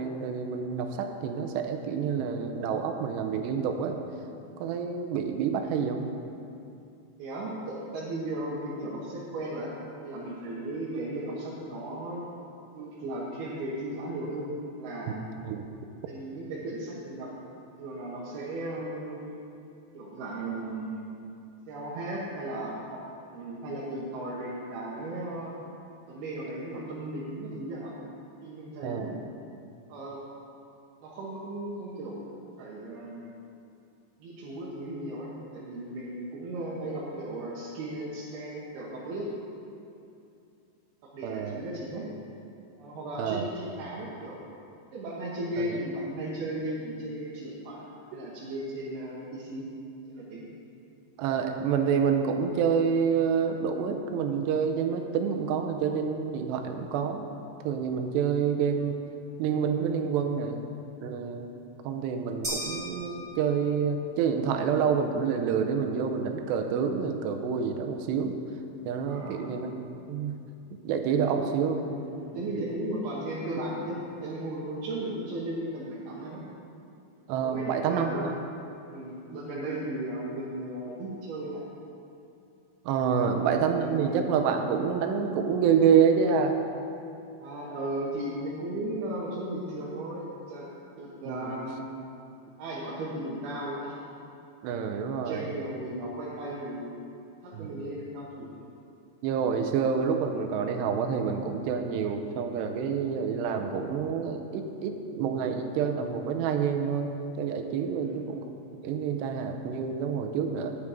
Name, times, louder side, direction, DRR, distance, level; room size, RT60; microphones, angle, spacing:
voice 1, 0.0-4.0 4.6-6.1 15.4-15.7 28.8-29.1 41.2-41.6 43.2-43.5 45.6-45.8 51.2-57.3 57.6-59.0 59.4-60.6 61.0-61.5 61.8-68.3 68.9-69.7 70.1-70.4 70.7-71.8 72.5-72.6 77.3-78.3 82.9-86.5 91.3-91.6 94.6-95.4 97.5-97.8 99.2-108.5 108.8-110.8, right 6 dB, 85° right, 5 dB, 2.8 m, -28 dB
voice 2, 7.2-9.8 10.0-12.3 12.7-15.5 16.1-17.3 17.8-19.3 19.9-21.1 21.7-23.0 23.3-25.6 26.1-27.9 28.4-29.2 29.9-30.2 31.0-32.3 32.6-33.3 34.2-39.3 41.1-42.1 42.8-44.4 44.9-49.7 50.1-50.5 69.1-69.5 71.3-71.4 71.9-76.4 77.4-78.3 78.9-81.6 83.2-83.5 83.8-84.2 84.5-84.7 87.4-90.7 91.0-91.9 92.6-93.9 95.1-96.9 97.4-98.5 107.9-108.2, right 1 dB, 70° right, -6 dB, 3.0 m, -36 dB
sound 1, 62.4-63.9, equal, 20° right, 1.4 m, -37 dB
10.5 x 9.6 x 5.0 m, 2.6 s
omnidirectional pair, 5.0 m